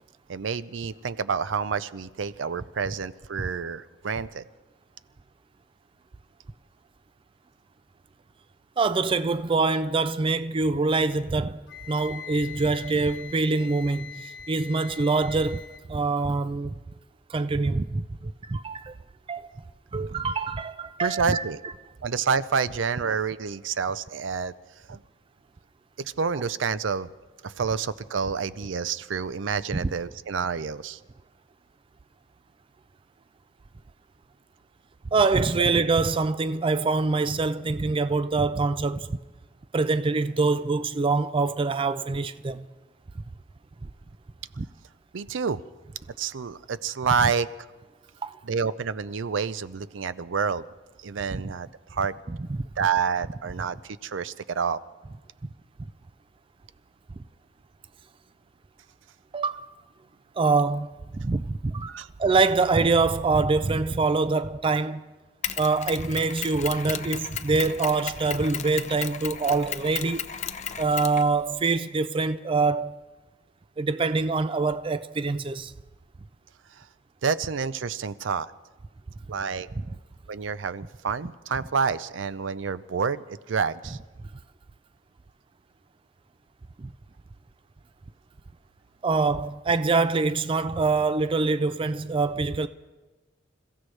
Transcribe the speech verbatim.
It made me think about how much we take our present for granted. Uh, that's a good point. That's make you realize that now is just a feeling moment. Is much larger um, continuum. Precisely. And the sci fi genre really excels at exploring those kinds of philosophical ideas through imaginative scenarios. Uh, it really does something. I found myself thinking about the concepts presented in those books long after I have finished them. Me too. It's, l- it's like they open up a new ways of looking at the world, even uh, the part that are not futuristic at all. Uh, I like the idea of uh, different follow the time. Uh, it makes you wonder if there are stable way time to already uh, feels different uh, depending on our experiences. That's an interesting thought. Like when you're having fun, time flies, and when you're bored, it drags. Uh, exactly, it's not uh, literally different uh, physical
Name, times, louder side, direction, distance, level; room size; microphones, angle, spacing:
voice 1, 0.3-4.4 21.0-21.6 22.0-24.5 24.9-25.0 26.0-27.1 27.4-31.0 45.1-45.6 46.2-47.5 48.4-50.6 51.0-52.1 52.8-54.8 61.9-62.1 76.7-76.9 77.2-78.5 79.3-79.7 80.3-84.0, right 6 dB, 85° right, 0.5 m, -28 dB
voice 2, 8.8-15.6 15.9-16.7 17.3-18.9 19.3-19.5 19.9-21.5 29.7-29.9 35.1-39.2 39.7-42.7 44.6-44.7 48.2-48.3 51.3-51.4 52.3-52.6 59.3-59.7 60.4-61.9 62.2-65.0 65.6-70.3 70.8-73.0 73.8-75.7 86.8-86.9 89.0-92.7, right 3 dB, 30° right, 0.4 m, -25 dB
Wind instrument woodwind instrument, 11.7-15.9, left 7 dB, 65° left, 1.2 m, -43 dB
Mechanisms, 65.4-71.8, left 9 dB, 40° left, 0.6 m, -35 dB
28.0 x 15.5 x 3.3 m
head